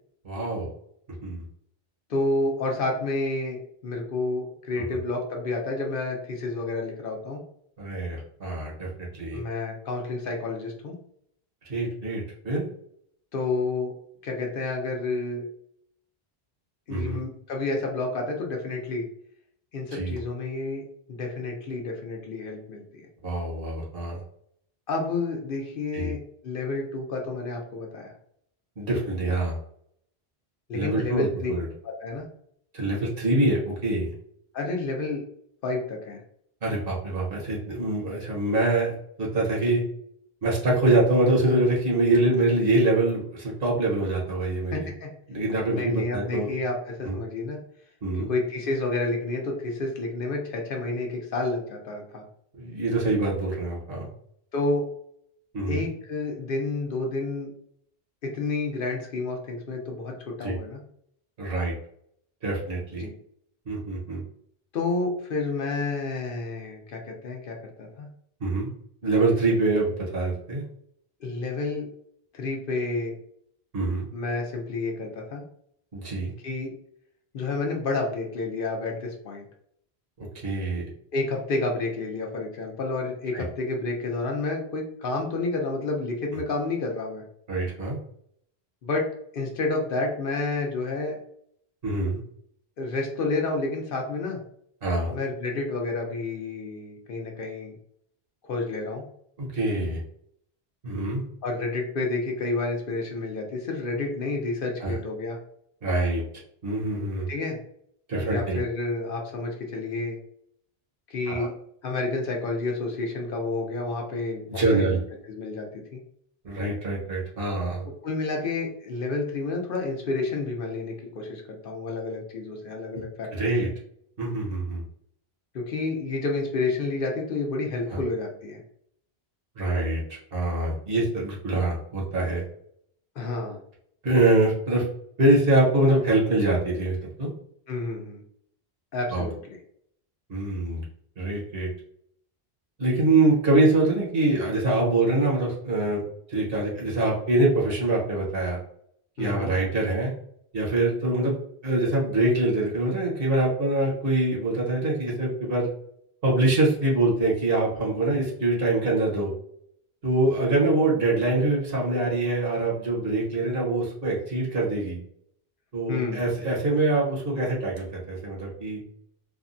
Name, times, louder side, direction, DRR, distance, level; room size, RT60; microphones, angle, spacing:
voice 1, 0.2-0.7 1.2-1.4 7.8-9.4 11.7-12.6 16.9-17.2 19.9-20.2 23.2-24.2 25.9-26.1 28.8-29.6 30.7-31.7 32.7-34.1 36.6-39.8 40.4-44.9 45.3-46.5 47.0-47.2 48.0-48.3 52.5-54.1 55.5-55.8 60.4-60.5 61.4-61.7 62.4-63.1 63.7-64.2 68.4-68.7 69.0-70.6 73.7-74.1 75.9-76.3 80.2-80.8 83.3-83.4 87.5-88.0 91.8-92.2 94.8-95.1 99.4-100.0 100.8-101.2 104.8-104.9 105.8-106.2 106.6-107.3 108.1-108.6 111.3-111.5 114.5-115.0 116.4-117.9 123.3-123.7 124.2-124.8 127.9-128.0 129.6-132.4 134.0-134.8 135.2-137.3 139.1-139.3 140.3-140.8 141.2-141.7 142.8-146.0 146.3-148.6 149.2-150.1 150.5-151.3 151.6-155.7 156.2-159.3 160.0-165.0 165.7-168.8, right 2 dB, 65° right, -4 dB, 1.2 m, -24 dB
voice 2, 2.1-7.4 9.3-10.9 13.3-13.9 14.2-15.5 16.9-19.1 19.7-20.8 21.1-23.1 24.9-28.1 30.7-31.5 31.8-32.3 34.5-35.2 35.6-36.2 44.7-45.1 45.7-47.6 48.3-52.2 54.5-54.9 55.7-57.5 58.2-60.8 63.0-63.1 64.7-68.1 71.2-71.9 72.3-73.2 74.1-75.4 76.4-76.7 77.3-79.4 81.1-87.2 88.8-89.1 89.3-91.2 92.8-94.4 95.1-97.7 98.5-99.0 101.4-105.4 107.3-107.6 108.2-110.2 111.1-111.5 111.8-115.0 115.3-115.7 115.9-116.0 118.0-123.5 125.5-128.6 133.2-133.6 137.7-138.2 138.9-139.6 149.2-149.5 165.9-166.2, left 3 dB, 65° left, 1 dB, 0.8 m, -30 dB
3.4 x 2.1 x 2.5 m, 0.67 s
omnidirectional pair, 1.0 m